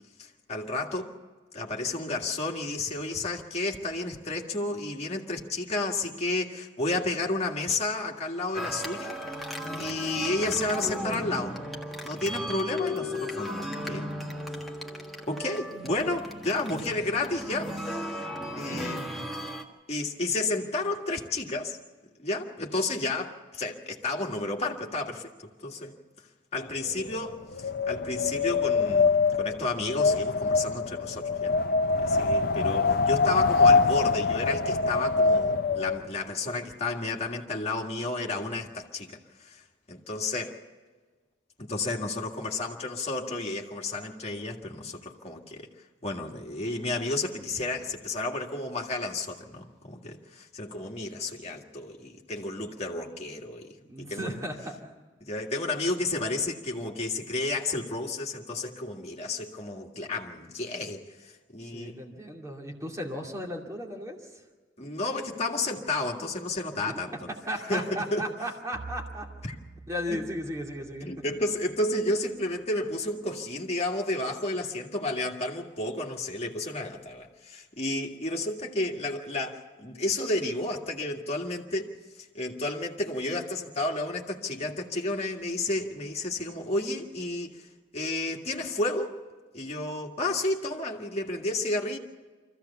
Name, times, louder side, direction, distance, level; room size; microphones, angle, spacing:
voice 1, 0.2-1.1 1.5-9.2 9.8-11.6 12.0-14.1 15.3-18.3 18.6-19.0 19.9-21.8 22.2-26.0 26.5-31.5 31.8-39.6 39.9-40.6 41.6-45.7 46.0-53.7 54.0-54.4 55.2-61.0 61.5-62.0 64.8-67.1 67.7-68.3 69.4-69.6 70.1-70.2 71.0-81.9 82.2-87.6 87.9-89.2 89.5-92.0, left 2 dB, 35° left, 1.9 m, -31 dB
sound 1, 8.5-19.6, left 1 dB, ahead, 1.5 m, -36 dB
voice 2, 18.7-19.3 53.8-54.9 61.7-64.4 66.9-67.0 67.5-69.3 69.9-71.4, equal, 15° right, 2.5 m, -36 dB
Wind, 26.9-36.1, left 4 dB, 50° left, 0.6 m, -24 dB
Bowed string instrument, 68.7-72.9, right 3 dB, 35° right, 1.1 m, -47 dB
24.5 x 15.0 x 7.0 m
head